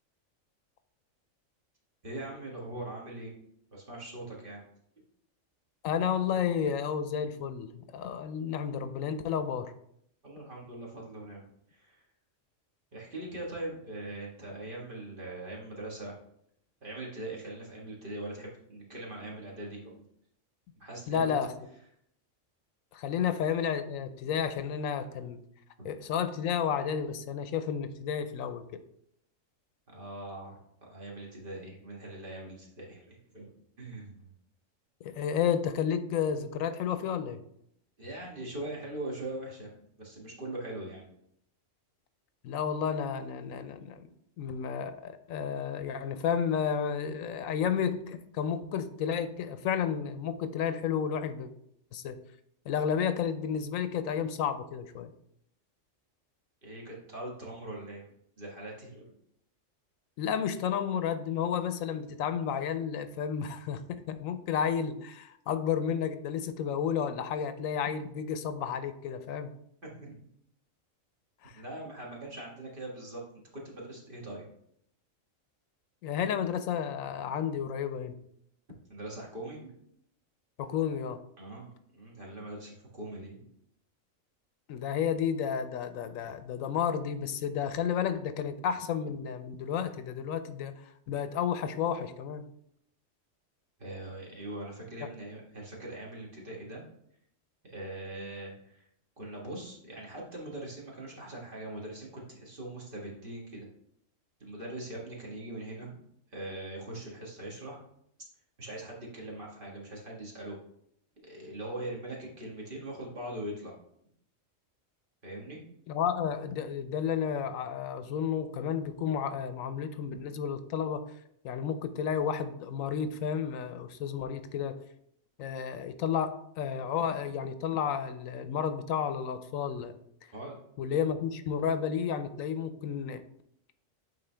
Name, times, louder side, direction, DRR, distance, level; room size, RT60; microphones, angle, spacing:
voice 1, 2.0-3.3 3.7-4.6 10.2-11.4 11.7-12.0 12.9-16.2 16.8-20.0 20.8-21.4 25.8-25.9 29.9-34.3 38.0-41.1 56.6-58.0 58.4-59.1 69.8-70.2 71.6-73.2 73.5-74.5 78.9-79.7 81.4-83.5 93.8-96.8 97.6-98.9 99.2-103.7 104.4-106.0 106.3-107.8 108.6-110.6 111.2-113.7 115.2-115.6 130.3-130.6, right 1 dB, 40° right, -3 dB, 1.8 m, -41 dB
voice 2, 5.8-9.7 21.1-21.5 22.9-25.4 25.8-28.8 35.0-37.4 42.4-44.1 44.4-51.5 51.9-52.2 52.7-55.1 60.2-69.5 71.4-71.6 76.0-78.2 80.6-81.2 84.7-92.4 95.0-95.1 115.9-121.1 121.4-124.8 125.4-130.0 130.8-133.2, left 8 dB, 85° left, 10 dB, 1.0 m, -32 dB
8.8 x 3.8 x 3.3 m, 0.71 s
omnidirectional pair, 1.4 m